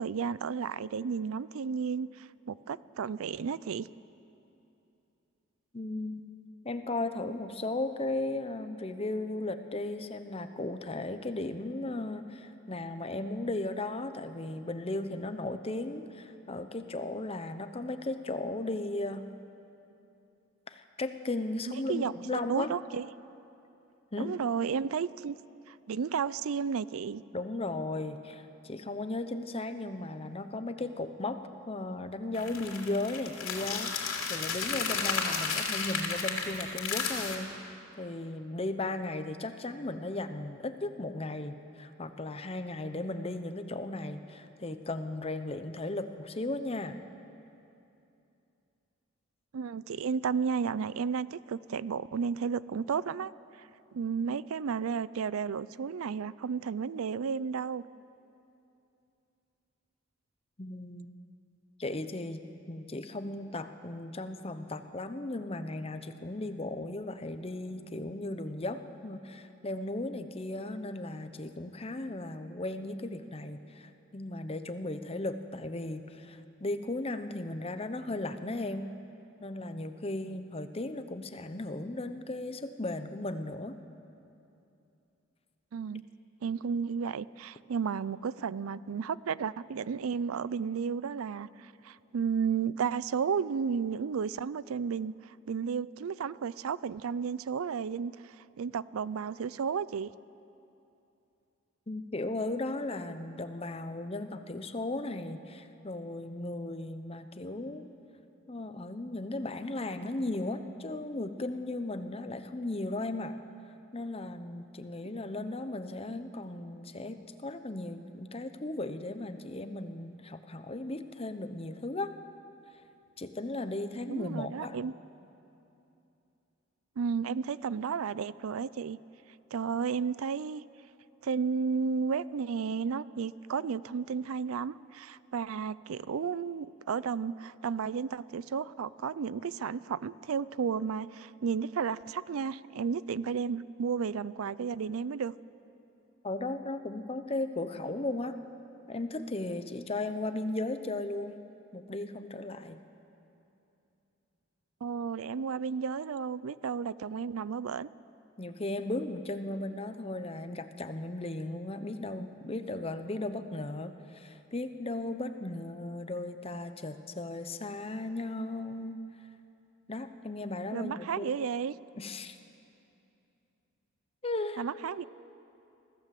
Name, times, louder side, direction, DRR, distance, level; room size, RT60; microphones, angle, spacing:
voice 1, 0.0-3.9 21.9-23.1 24.2-25.3 25.7-27.2 49.5-53.3 53.9-57.8 85.7-86.0 86.4-98.1 98.6-100.1 124.1-124.9 127.0-129.0 129.5-130.6 131.2-145.3 154.8-157.9 170.7-171.7 174.6-175.0, right 6 dB, 85° right, 19 dB, 0.4 m, -33 dB
voice 2, 5.7-6.2 6.6-19.3 20.7-22.7 24.1-24.3 27.3-47.0 60.6-61.1 61.8-62.4 62.7-79.0 79.4-83.8 101.9-107.9 108.5-113.4 113.9-122.1 123.2-124.8 146.2-148.4 148.9-151.4 151.7-152.8 158.4-169.0 169.9-171.4 172.0-172.4 174.2-174.6, left 2 dB, 30° left, 9 dB, 0.8 m, -36 dB
sound 1, 32.3-37.3, left 5 dB, 80° left, 3.0 m, -33 dB
24.0 x 15.5 x 7.6 m, 2.8 s
head